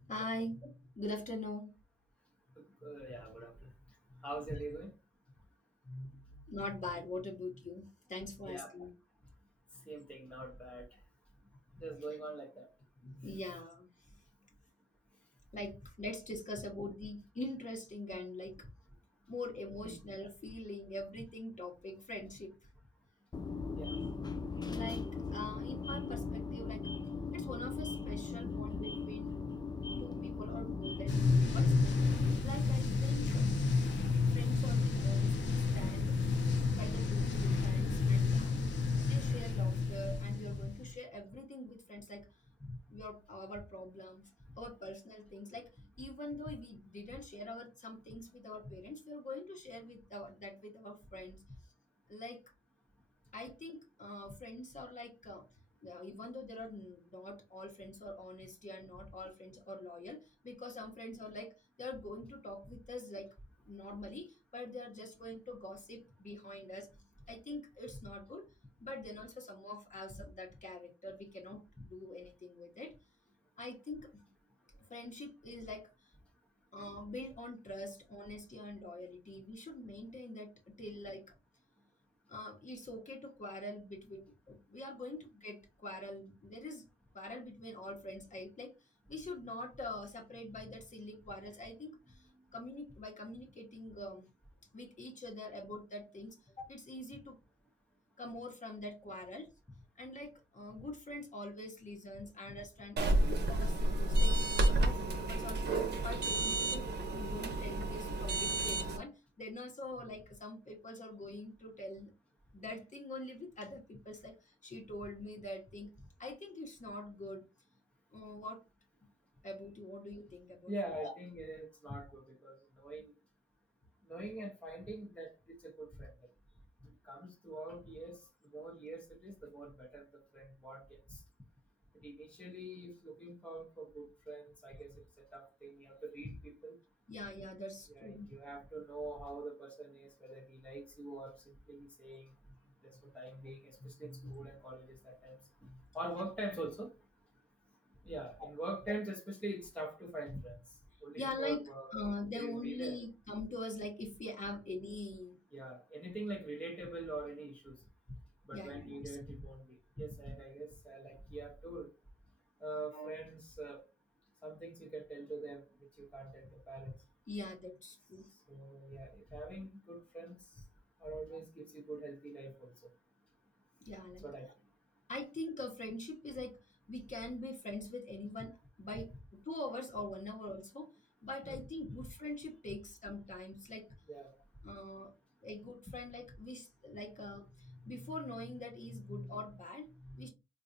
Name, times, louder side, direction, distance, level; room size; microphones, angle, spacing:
voice 1, 0.0-1.7 2.8-2.9 4.1-4.2 5.8-8.9 9.7-9.8 11.7-11.8 13.0-13.9 15.5-18.7 19.3-22.5 24.6-26.9 27.3-29.3 30.0-31.7 32.4-33.6 34.3-36.2 36.7-38.6 39.0-42.3 42.9-44.3 44.6-45.7 46.0-51.4 52.1-52.4 53.3-55.5 55.8-61.5 61.8-63.3 63.6-66.9 67.3-68.5 68.8-71.6 71.9-72.9 73.6-74.1 74.9-75.9 76.7-81.3 82.3-86.9 87.1-88.7 89.1-94.2 94.7-97.4 98.2-99.5 100.0-112.1 112.5-115.9 116.2-117.4 118.1-118.6 119.4-121.1 137.1-138.3 142.5-142.6 142.9-143.0 143.8-144.5 145.6-145.8 148.4-148.5 151.2-151.6 151.9-155.4 158.5-159.2 162.9-163.1 167.3-168.2 173.8-174.3 175.1-176.6 176.9-180.9 181.2-183.9 184.6-185.1 185.4-190.3, left 2 dB, 40° left, 1.2 m, -45 dB
voice 2, 2.6-3.7 4.2-4.9 8.4-8.8 9.9-10.9 11.8-12.7 19.8-20.0 23.8-24.0 42.7-42.8 120.7-123.1 124.1-126.1 127.0-128.2 128.5-131.2 132.0-136.8 137.9-141.4 141.7-142.3 142.8-145.4 145.9-146.9 148.0-150.6 151.0-151.9 152.3-153.0 155.5-157.8 158.5-159.6 160.0-161.9 162.6-163.8 164.4-165.6 166.0-167.0 168.5-170.6 171.0-172.7 174.2-174.5 181.4-181.6 184.1-184.3, right 1 dB, 5° left, 0.8 m, -45 dB
sound 1, 23.3-32.4, left 4 dB, 20° left, 0.4 m, -39 dB
sound 2, 31.1-40.9, left 4 dB, 75° left, 0.6 m, -31 dB
sound 3, 103.0-109.0, right 1 dB, 60° right, 0.8 m, -31 dB
3.9 x 2.6 x 2.6 m
cardioid pair, 80°, 19 cm